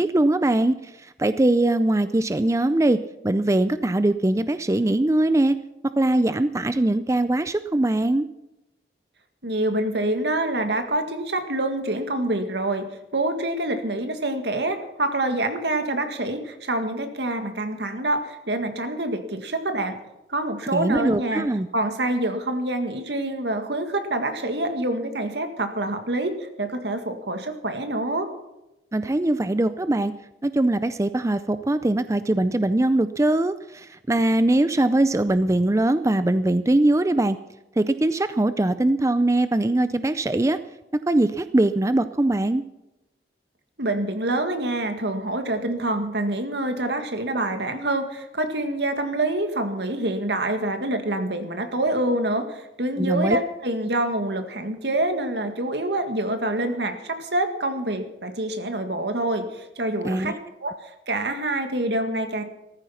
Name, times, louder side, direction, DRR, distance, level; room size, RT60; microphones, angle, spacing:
voice 1, 0.0-5.6 6.0-8.3 20.7-21.7 28.9-30.1 30.4-37.4 37.8-40.6 41.1-42.6 53.0-53.4 60.0-60.3, right 1 dB, 15° right, 12 dB, 0.4 m, -21 dB
voice 2, 9.4-12.9 13.1-20.0 20.3-21.4 21.7-28.3 43.8-60.3 60.6-62.4, right 1 dB, 70° right, 7 dB, 1.9 m, -26 dB
15.0 x 14.0 x 5.8 m, 0.93 s
head